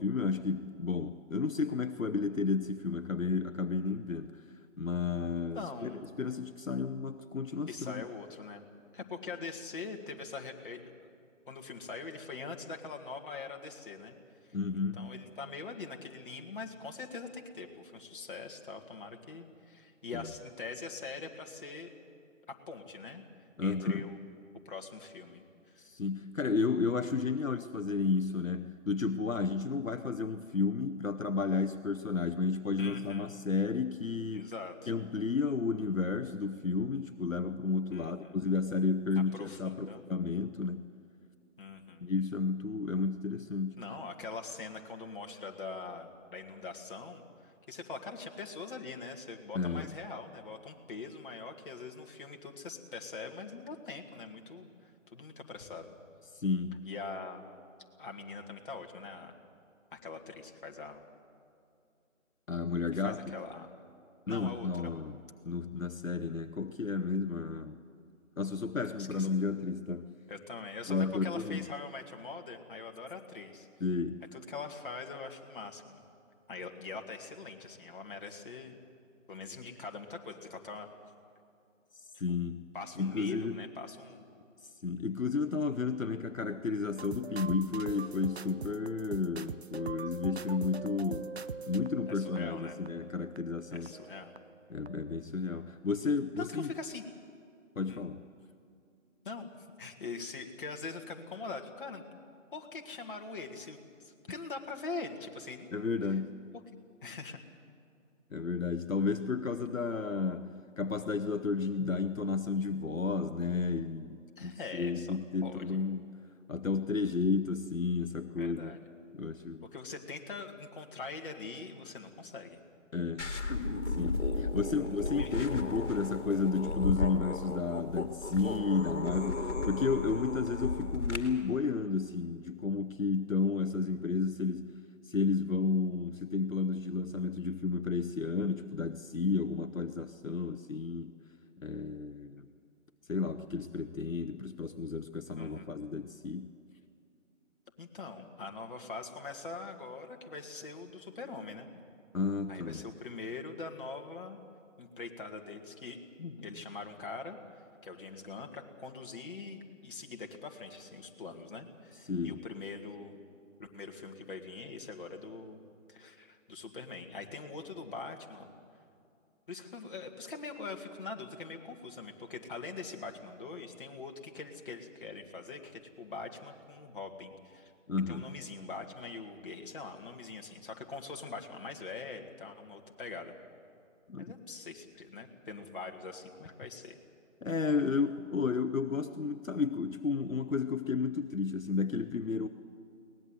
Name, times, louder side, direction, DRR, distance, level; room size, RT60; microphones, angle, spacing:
voice 1, 0.0-4.4 4.8-5.9 6.2-8.1 14.5-15.1 20.1-20.3 23.6-24.2 25.8-34.5 34.9-40.9 42.0-43.8 49.5-49.9 56.3-56.8 62.5-63.3 64.3-65.1 65.4-67.8 68.4-70.1 70.9-71.7 73.8-74.2 82.2-82.7 83.0-83.6 84.8-91.3 91.7-93.9 94.7-96.7 97.8-98.2 105.7-106.4 108.3-116.1 116.5-118.8 119.1-119.6 122.9-123.3 124.0-141.1 141.6-142.5 143.1-146.6 152.1-152.8 162.1-162.4 177.9-178.2 184.1-184.2 187.4-192.5, left 4 dB, 80° left, 9 dB, 1.0 m, -32 dB
voice 2, 5.5-6.1 7.7-8.6 8.9-10.9 11.5-14.2 14.4-14.6 14.9-21.9 22.5-23.2 23.6-24.2 24.7-25.8 32.8-33.4 34.3-34.9 37.9-38.4 39.3-40.0 41.6-42.1 43.8-55.9 56.9-57.4 58.0-59.3 59.9-61.0 62.9-63.7 64.3-64.9 69.0-69.3 70.3-73.7 74.3-76.0 76.5-78.8 79.3-80.9 82.3-82.4 82.7-84.3 92.1-92.8 93.7-94.4 96.4-97.0 97.9-98.0 99.2-102.0 102.5-105.7 107.0-107.4 114.4-115.1 115.4-115.8 118.4-118.8 119.6-122.6 124.8-125.4 145.4-145.8 147.8-151.7 152.5-154.4 154.8-163.2 163.6-165.6 165.9-168.5 169.5-177.7 178.1-183.3 184.2-187.0, left 4 dB, 40° left, 3 dB, 2.0 m, -43 dB
sound 1, 86.9-94.6 94.9-95.2, right 5 dB, 55° right, 0.8 m, -43 dB
sound 2, 123.2-131.2, left 3 dB, 65° left, 2.5 m, -34 dB
22.5 x 19.0 x 7.7 m, 2.5 s
figure-of-eight pair, 150°, 40 cm